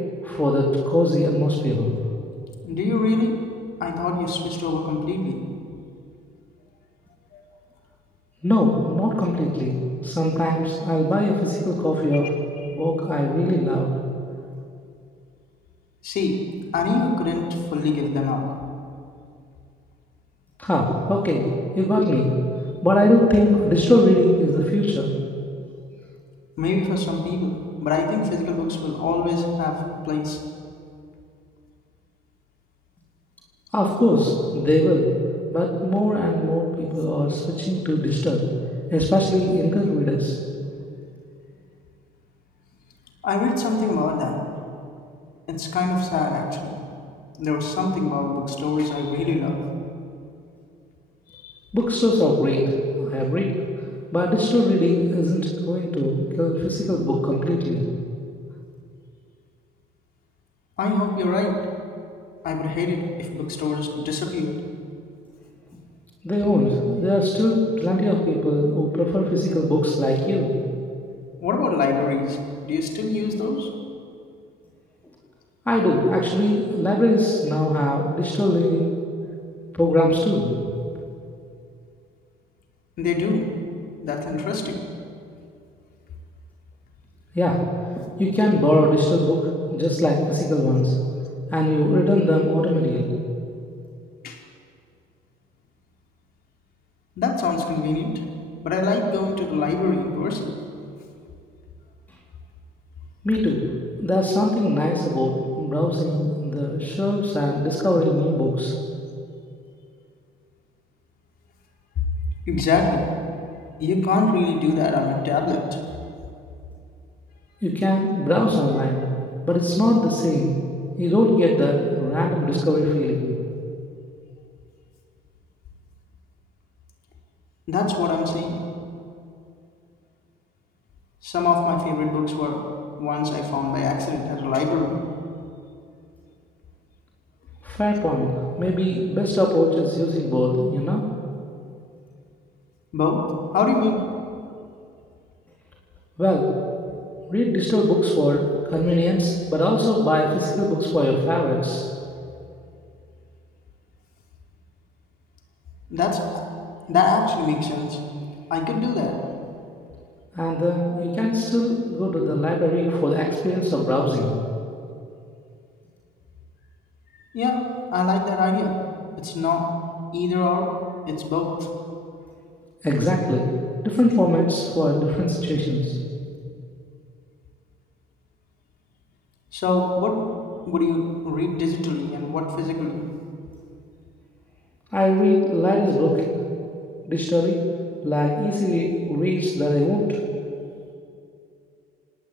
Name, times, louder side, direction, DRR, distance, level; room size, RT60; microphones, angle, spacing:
voice 1, 0.2-1.9 8.4-12.3 12.7-14.0 20.6-21.5 21.7-22.3 22.8-25.2 33.7-35.1 35.5-38.4 38.9-40.4 51.7-53.5 54.1-57.8 66.2-70.6 75.7-78.9 79.7-80.6 87.3-87.6 88.2-90.9 91.5-93.2 103.2-103.6 104.0-108.7 117.6-119.0 119.5-120.5 121.0-123.3 137.6-138.3 138.6-141.0 146.2-146.5 147.3-151.9 160.3-164.3 172.8-173.5 173.8-176.0 184.9-186.3 187.1-187.6 188.0-190.2, left 1 dB, 10° left, -2 dB, 4.0 m, -21 dB
voice 2, 2.6-3.4 3.8-5.4 7.3-7.4 13.1-13.2 16.0-16.4 16.7-18.4 26.6-30.4 43.2-44.4 45.5-46.8 47.4-49.6 51.3-51.5 60.8-61.6 62.4-64.6 70.3-70.4 71.4-72.4 72.6-73.7 83.0-83.5 84.0-84.8 94.2-94.4 97.2-98.2 98.6-100.5 112.5-113.0 113.8-115.8 127.7-128.6 131.2-132.6 133.0-135.0 142.9-143.2 143.5-144.0 155.9-156.4 156.9-158.0 158.5-159.2 167.3-167.6 167.9-168.8 169.2-169.7 170.1-170.7 171.1-171.7 179.5-180.2 180.7-183.0, left 4 dB, 60° left, 1 dB, 4.9 m, -23 dB
26.5 x 18.5 x 10.0 m, 2.5 s
cardioid pair, 110°, 17 cm